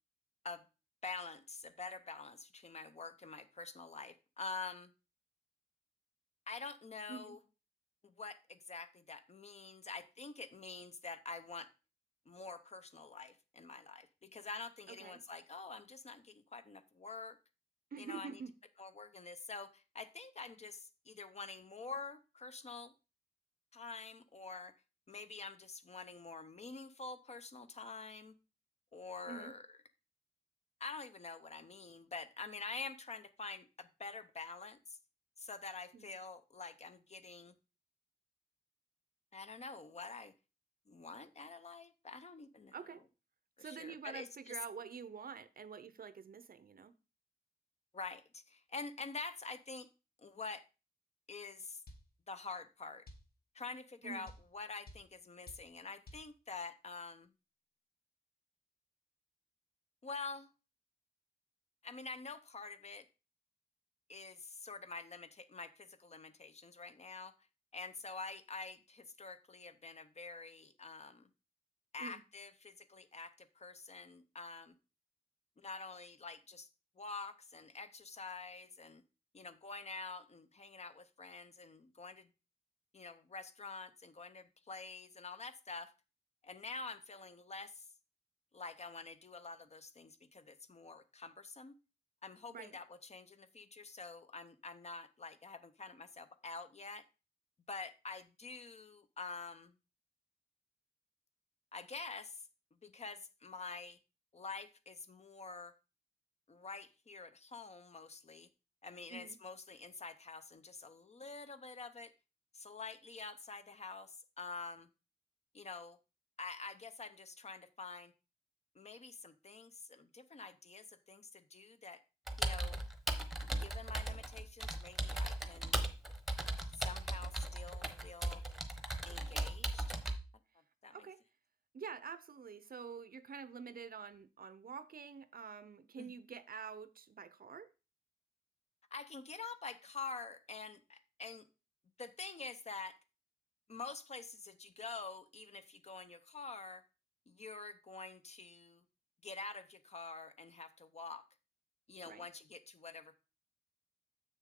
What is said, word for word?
a balance, a better balance between my work and my personal life. Um, I don't Mhm. know what exactly that means. I think it means that I want more personal life in my life because I don't think Okay. anyone's like, oh, I'm just not getting quite enough work. You know, I need to put more work in this. So I think I'm just either wanting more personal time, or maybe I'm just wanting more meaningful personal time, Mhm. or I don't even know what I mean, but I mean, I am trying to find a better balance so that I Mhm. feel like I'm getting, I don't know, what I want out of life. I don't even Okay. know for So then sure, you but gotta it's figure just out what you want and what you feel like is missing, you know? right. And and that's, I think, what is the hard part. Trying to figure Mhm. out what I think is missing. And I think that um well, I mean, I know part of it is sort of my limita- my physical limitations right now. And so I I historically have been a very um Mhm. active, physically active person. Um not only like just walks and exercise and you know going out and hanging out with friends and going to you know restaurants and going to plays and all that stuff, and now I'm feeling less like I want to do a lot of those things because it's more cumbersome. I'm hoping Right. that will change in the future, so i'm i'm not like, I haven't counted myself out yet, but I do, um I guess because my life is more right here at home mostly. I mean, it's Mhm. mostly inside the house and just a little bit of it slightly outside the house. Um, you know, I, I guess I'm just trying to find maybe some things, some different ideas of things to do that, you know, given my limitations, maybe I can somehow still feel engaged. I don't know if that makes Okay. sense. Yeah, absolutely. So you're kind of limited on on walking. Um, can you get out by car? I can get out by car, and and the thing is that most places that you go, even if you go in your car, you're going to get out of your car and have to walk, you know, Right. once you get to whatever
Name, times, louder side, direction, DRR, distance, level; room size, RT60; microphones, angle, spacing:
voice 1, 1.0-4.9 6.5-7.4 8.0-11.7 12.3-17.4 18.0-18.4 18.8-22.9 23.7-24.7 25.1-28.3 28.9-29.8 30.8-35.0 35.4-37.5 39.3-40.3 40.9-42.7 43.6-44.6 47.9-49.9 50.2-50.6 51.3-51.8 52.3-53.0 53.5-57.3 60.0-60.5 61.8-63.1 64.1-67.3 67.7-71.3 71.9-74.7 75.6-76.7 77.0-79.0 79.3-82.3 82.9-85.9 86.4-87.9 88.5-91.7 92.2-97.1 97.7-99.8 101.7-102.4 102.7-104.0 104.3-105.8 106.5-108.5 108.8-112.1 112.5-114.9 115.5-116.0 116.4-118.1 118.7-122.0 122.4-122.8 123.6-125.8 126.7-128.4 129.1-130.0 130.8-131.0 136.0-136.1 138.9-141.4 142.0-143.0 143.7-146.8 147.3-148.8 149.2-151.2 151.9-153.1, left 4 dB, 40° left, 10 dB, 0.7 m, -47 dB
voice 2, 17.9-18.5 29.3-29.5 35.9-36.1 42.7-43.0 43.6-46.9 54.0-54.3 72.0-72.2 92.5-92.8 109.1-109.4 123.5-123.7 130.9-131.2 131.7-137.7 152.1-152.3, right 6 dB, 65° right, 14 dB, 0.6 m, -48 dB
sound 1, 51.9-52.1 53.1-53.3 54.3-54.5 54.9-55.1 55.5-55.7 56.1-56.3, left 1 dB, 70° left, 1.4 m, -52 dB
Computer keyboard, 122.3-130.2, right 1 dB, ahead, 1.0 m, -38 dB
7.6 x 6.5 x 3.7 m, 0.30 s
wide cardioid pair, 130°, 16 cm